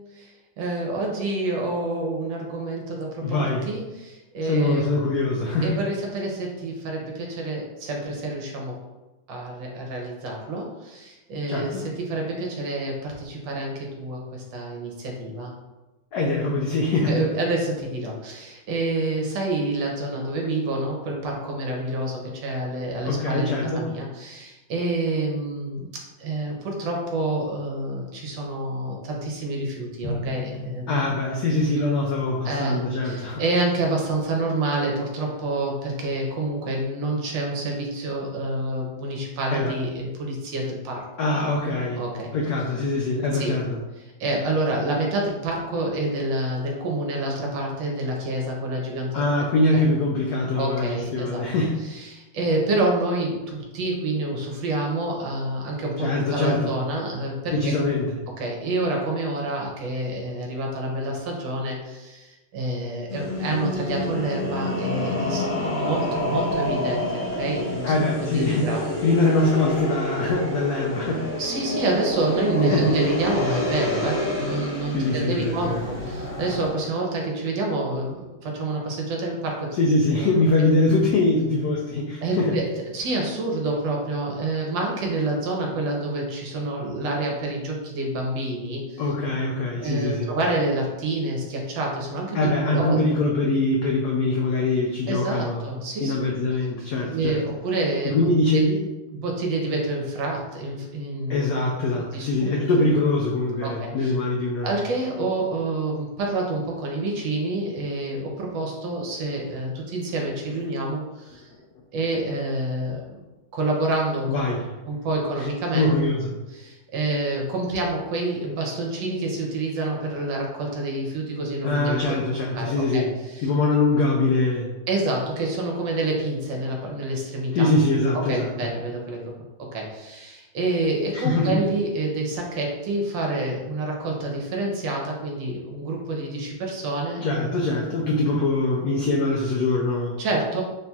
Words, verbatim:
Ehm, oggi ho un argomento da Vai, proporti, sono ehm, sono curioso. e vorrei sapere se ti farebbe piacere, sempre se riusciamo a re a realizzarlo, ehm, Certo. se ti farebbe piacere partecipare anche tu a questa iniziativa. Eh, direi proprio di sì. Ehm, e adesso ti dirò. Ehm, sai la zona dove vivo, no, quel parco meraviglioso che c'è alle alle Okay, spalle di casa certo. mia, ehm, ehm, purtroppo, uhm, ci sono tantissimi rifiuti orga ehm Ah beh, sì, sì, sì, lo noto Eh, bastante, certo. è anche abbastanza normale purtroppo perché comunque non c'è un servizio, uhm, municipale di, ehm, pulizia del parco. Ah, okay. Okay. Peccato, sì, sì, sì. Eh beh, Sì. certo. E allora la metà del parco è del del comune e l'altra parte è della chiesa, quella gigantesca Ah, che quindi è anche più complicato la okay, gestione. esatto. Ehm, però noi tutti qui ne usufruiamo, uhm, anche un po' Certo, tutta la certo. zona, uhm, perché Decisamente. okay, e ora come ora che è arrivata la bella stagione, ehm, e e hanno tagliato l'erba e s molto, molto evidente, okay, non Eh so beh, come sì, dirlo. prima erano nascosti da dall'erba. Sì, sì, adesso noi ne ne ridiamo, ma è vero, eh, non non ti Sì, sì, rendevi conto. effettivamente. Adesso la prossima volta che ci vediamo, uhm, facciamo una passeggiata nel parco Sì, sì, sì, mi fai vedere tutti tutti i posti. Eh, sì, assurdo proprio, ehm, ma anche nella zona quella dove ci sono l'area per i giochi dei bambini, Okay, okay, sì, sì, ehm, sì. trovare le lattine schiacciate sono anche Eh beh, anche un pericoloso. pericolo per i per i bambini che magari ci giocano Esatto, sì, sì. inavvertitamente, certo, Ehm, certo. E oppure quindi bottiglie dicevi? bottiglie di vetro infratte inf in Esatto, esatto. Sì, è tutto pericoloso comunque Okay. nelle mani di un Al che ho, uhm, parlato un po' con i vicini e ho proposto se, ehm, tutti insieme ci riuniamo e, ehm, collaborando Vai, un po' sono economicamente, curioso. ehm, compriamo quei bastoncini che si utilizzano per la raccolta dei rifiuti così non Ah, andiamo più a certo, certo, sporcare, sì, sì, okay? sì. Tipo mano allungabile. Esatto, che sono come delle pinze nella pa Sì, nell'estremità. sì, sì, esatto, Okay, esatto. bene, vedo che leggo okay. E e con quelli e dei sacchetti fare una raccolta differenziata, quindi un gruppo di dieci persone Certo, certo, tutti proprio insieme allo stesso giorno. Certo.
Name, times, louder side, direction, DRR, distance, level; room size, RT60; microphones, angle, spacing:
voice 1, 0.1-4.9 5.6-8.8 9.3-15.5 17.1-25.9 26.2-31.1 32.4-41.1 42.0-42.3 43.3-43.5 44.0-49.2 50.5-51.4 51.8-57.5 58.4-67.9 68.2-68.9 71.4-79.7 80.2-80.3 82.2-89.0 89.8-93.0 95.1-96.1 97.1-98.2 98.5-98.6 99.1-101.4 102.1-102.5 103.6-104.1 104.6-111.5 111.9-113.2 113.5-114.5 114.9-115.9 116.5-122.2 122.5-123.5 124.9-127.7 128.1-129.3 129.6-137.2 140.2-140.6, right 2 dB, 70° right, 0 dB, 1.4 m, -28 dB
voice 2, 3.2-3.7 4.4-5.7 11.5-11.8 16.1-17.2 23.0-23.9 30.9-33.4 39.5-39.8 41.2-42.0 42.3-43.8 49.1-51.7 56.0-56.7 57.5-58.1 67.8-68.7 69.0-71.3 72.7-72.9 74.9-75.8 79.8-82.6 89.0-90.4 92.3-95.6 96.0-97.4 98.0-98.8 101.3-104.7 114.3-114.6 115.4-115.5 115.7-116.3 121.6-123.1 123.4-124.7 127.5-128.5 131.1-131.6 137.2-140.1, left 2 dB, 85° left, -1 dB, 0.8 m, -23 dB
Drum, 30.0-31.8, left 1 dB, 40° left, 0.8 m, -35 dB
sound 1, 63.1-76.7, left 1 dB, 60° left, 2.1 m, -28 dB
4.2 x 3.6 x 2.3 m, 1.1 s
omnidirectional pair, 2.2 m